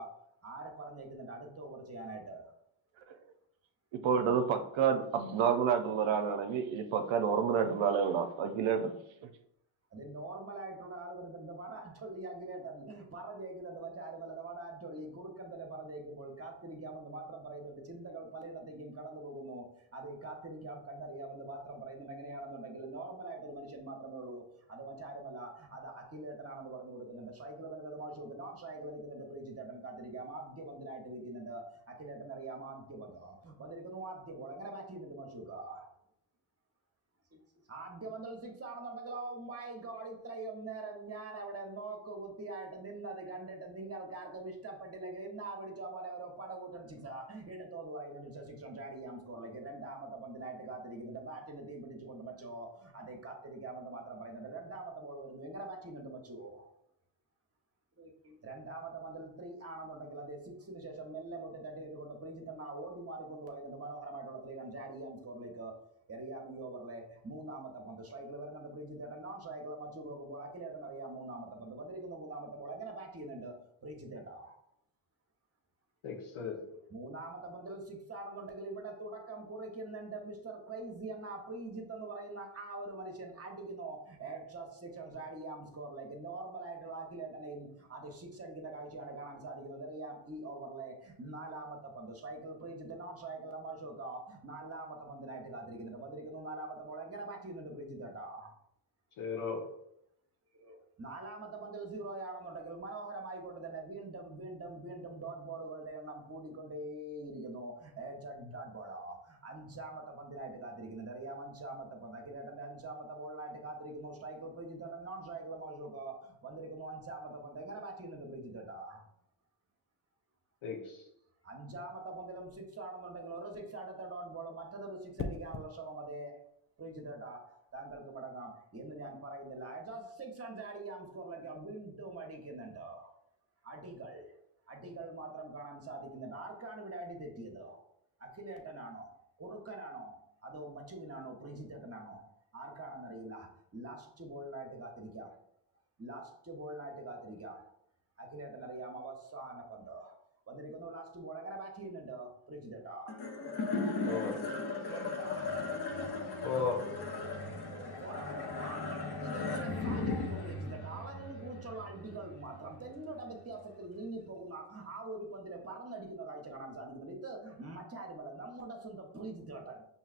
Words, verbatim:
ആരെ പറഞ്ഞേക്കുന്നുണ്ട് അടുത്ത ഓവർ ചെയ്യാനായിട്ട്? ഇപ്പോൾ ഇട്ടത് പക്ക അബ്നോർമൽ ആയിട്ടുള്ള ഒരാളാണെങ്കിൽ ഇനി പക്ക നോർമൽ ആയിട്ടുള്ള ആളെ വിടാം. അഖിലേട്ടൻ അത് നോർമൽ ആയിട്ടുള്ള ആൾ വരുന്നുണ്ട്. വടാറ്റൊള്ളി അഖിലേട്ടൻ പറഞ്ഞേക്കുന്നുണ്ട്. മറ്റാരുമല്ല, വടാറ്റൊള്ളി കുറുക്കൻ തന്നെ പറഞ്ഞേക്കുമ്പോൾ കാത്തിരിക്കാമെന്ന് മാത്രം പറയുന്നുണ്ട്. ചിന്തകൾ പലയിടത്തേക്കും കടന്നു പോകുന്നു. അത് കാത്തിരിക്കാം, കണ്ടറിയാമെന്ന് മാത്രം പറയുന്നുണ്ട്. എങ്ങനെയാണെന്നുണ്ടെങ്കിൽ നോർമൽ ആയിട്ടൊരു മനുഷ്യൻ മാത്രമേ ഉള്ളൂ, അത് മറ്റാരുമല്ല, അത് അഖിലേട്ടനാണെന്ന് പറഞ്ഞു കൊടുക്കുന്നുണ്ട്. സ്ട്രൈക്കിൽ വരുന്നത് മാഷൂട്ട്, നോൺ സ്ട്രൈക്കിൽ നിൽക്കുന്നുണ്ട് പ്രീജിത്തേട്ടൻ. കാത്തിരിക്കാം, ആദ്യ പന്തിനായിട്ട് വെയിറ്റ് ചെയ്യുന്നുണ്ട്. അഖിലേട്ടൻ അറിയാം ആദ്യ പന്ത് വന്നിരിക്കുന്നു. ആദ്യ ബോൾ എങ്ങനെ ബാറ്റ് ചെയ്യുന്നുണ്ട് മാഷൂക്ക? ആദ്യ പന്തിൽ സിക്സ് ആണെന്നുണ്ടെങ്കിൽ ഓ മൈ ഗോഡ്, ഇത്രയും നേരം ഞാൻ അവിടെ നോക്കു കുത്തിയായിട്ട് നിന്നത് കണ്ടിട്ട് നിങ്ങൾക്ക് ആർക്കും ഇഷ്ടപ്പെട്ടില്ലെങ്കിൽ ഇന്നാ പിടിച്ചോ മോനെ ഒരു പടകൂട്ടൻ സിക്സ് എടുത്തോന്ന് പറയുന്നുണ്ട്. സിക്സ് റൺസ് ആഡ് ചെയ്യാം സ്കോറിലേക്ക്. രണ്ടാമത്തെ പന്തിനായിട്ട് കാത്തിരിക്കുന്നുണ്ട്. ബാറ്റിന് തീ പിടിച്ചുകൊണ്ട് മച്ചോ അതെ കാത്തിരിക്കാമെന്ന് മാത്രം പറയുന്നുണ്ട്. രണ്ടാമത്തെ ബോൾ വരുന്നു. എങ്ങനെ ബാറ്റ് ചെയ്യുന്നുണ്ട് മച്ചു? രണ്ടാമത്തെ പന്തിൽ ത്രീ ആണെന്നുണ്ടെങ്കിൽ അതേ സിക്സിന് ശേഷം മെല്ലെ മുട്ടി തട്ടി ചെയ്തുകൊണ്ട് പ്രീജിത്തണ്ണ ഓടി മാറിക്കൊണ്ട് പറയുന്നുണ്ട്. മനോഹരമായിട്ടുള്ള ത്രീ റൺസ് ആഡ് ചെയ്യാം സ്കോറിലേക്ക്. എറിയാം ഈ ഓവറിലെ മൂന്നാമത്തെ പന്ത്. സ്ട്രൈക്കിൽ വരുന്നുണ്ട് പ്രീജിത്തേട്ടൻ, നോൺ സ്ട്രൈക്കിൽ മച്ചു പോകുമ്പോൾ അഖിലേട്ടൻ അറിയാം മൂന്നാമത്തെ പന്ത് വന്നിരിക്കുന്നു. മൂന്നാമത്തെ ബോൾ എങ്ങനെ ബാറ്റ് ചെയ്യുന്നുണ്ട് പ്രീജിത്തേട്ട? മൂന്നാമത്തെ പന്തിൽ സിക്സ് ആണെന്നുണ്ടെങ്കിൽ ഇവിടെ തുടക്കം കുറിക്കുന്നുണ്ട് മിസ്റ്റർ ക്രൈസി എന്ന പ്രീജിത്ത് എന്ന് പറയുന്ന ആ ഒരു മനുഷ്യൻ അടിക്കുന്നു. എക്സ്ട്രാ സിക്സ് റൺസ് ആഡ് ചെയ്യാം സ്കോറിലേക്ക്. നോർമൽ ആയിട്ടുള്ള അഖിലേട്ടനെയും അത് സിക്സ് അടിക്കുന്ന കാഴ്ചയാണ് കാണാൻ സാധിക്കുന്നത്. അറിയാം ഈ ഓവറിലെ നാലാമത്തെ പന്ത്. സ്ട്രൈക്കിൽ പ്രീജിത്ത്, നോൺ സ്ട്രൈക്കിൽ അമാഷോക്ക. നാലാമത്തെ പന്തിനായിട്ട് കാത്തിരിക്കുന്നുണ്ട്. വന്നിരിക്കുന്നു നാലാമത്തെ ബോൾ എങ്ങനെ ബാറ്റ് ചെയ്യുന്നുണ്ട് പ്രീജിത്തേട്ടാ? നാലാമത്തെ പന്തിൽ സീറോയാണെന്നുണ്ടെങ്കിൽ മനോഹരമായി കൊണ്ട് തന്നെ വീണ്ടും വീണ്ടും വീണ്ടും ഡോട്ട് ബോളുകളുടെ എണ്ണം കൂടിക്കൊണ്ടേയിരിക്കുന്നു. ഡോട്ട് ബോൾ അഞ്ചാമത്തെ പന്തിനായിട്ട് കാത്തിരിക്കുന്നുണ്ട്. അറിയാം അഞ്ചാമത്തെ പന്ത്. അഖിലേട്ടന്റെ അഞ്ചാമത്തെ ബോളിനായിട്ട് കാത്തിരിക്കുന്നു. സ്ട്രൈക്കിൽ പ്രീജിത്തേട്ടൻ, നോൺ സ്ട്രൈക്കിൽ മാഷൂക്ക്. വന്നിരിക്കുന്നു അഞ്ചാമത്തെ പന്ത്. എങ്ങനെ ബാറ്റ് ചെയ്യുന്നുണ്ട് പ്രീജിത്തേട്ടാ? അഞ്ചാമത്തെ പന്തിലും സിക്സ് ആണെന്നുണ്ടെങ്കിൽ ഒരു സിക്സ് അടുത്ത ഡോട്ട് ബോൾ, മറ്റൊരു സിക്സ് അടിക്കാനുള്ള ശ്രമം അതേ പ്രീജിത്തേട്ടാ താങ്കൾക്ക് മടങ്ങാം എന്ന് ഞാൻ പറയുന്നില്ല. സിക്സ് റൺസ് ആഡ് ചെയ്യാം സ്കോറിലേക്ക്. വീണ്ടും അടിക്കുന്നുണ്ട്. അടികൾ അടികൾ മാത്രം കാണാൻ സാധിക്കുന്നുണ്ട്. ആർക്കാണ് ഇവിടെ അടി തെറ്റിയത്? അഖിലേട്ടനാണോ, കുറുക്കനാണോ, അതോ മച്ചുവിനാണോ, പ്രീജിത്തേട്ടനാണോ? ആർക്കാണെന്നറിയില്ല. ലാസ്റ്റ് ബോളിനായിട്ട് കാത്തിരിക്കാം. ലാസ്റ്റ് ബോളിനായിട്ട് കാത്തിരിക്കാം. അഖിലേട്ടൻ അറിയാം അവസാന പന്ത് വന്നിരിക്കുന്നു. ലാസ്റ്റ് ബോൾ എങ്ങനെ ബാറ്റ് ചെയ്യുന്നുണ്ട് പ്രീജിത്തേട്ടാ? അടികൾ മാത്രം തെന്നുടെ വ്യത്യാസത്തിൽ നീങ്ങിപ്പോകുന്ന ആ ഒരു പന്തിനെ പറന്നടിക്കുന്ന കാഴ്ച കാണാൻ സാധിക്കുന്നുണ്ട്. ഇത് മറ്റാരുമല്ല, നമ്മുടെ സ്വന്തം പ്രീജിത്തേട്ടൻ.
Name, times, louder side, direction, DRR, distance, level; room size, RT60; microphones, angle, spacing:
voice 1, 0.0-2.5 9.9-35.9 37.7-56.6 58.0-65.8 66.1-74.6 76.7-98.5 100.5-119.1 120.9-121.0 121.4-126.4 126.8-133.1 133.6-134.3 134.7-137.8 138.2-139.1 139.4-142.3 142.5-145.3 146.0-147.6 148.2-150.1 150.5-153.2 154.9-155.6 157.6-169.8, right 2 dB, 30° right, 3 dB, 0.9 m, -44 dB
voice 2, 3.9-8.9 9.2-9.3, right 7 dB, 70° right, 7 dB, 0.6 m, -29 dB
voice 3, 76.0-76.6 99.2-99.7 120.6-121.0 154.0-154.4 156.4-156.9, left 5 dB, 75° left, 2 dB, 1.0 m, -35 dB
sound 1, 122.3-122.7 125.2-125.7 127.7-128.0, left 4 dB, 30° left, 0.4 m, -40 dB
sound 2, 153.1-163.6, left 3 dB, 50° left, 0.9 m, -37 dB
5.5 x 2.8 x 2.5 m, 0.75 s
cardioid pair, 90°, 50 cm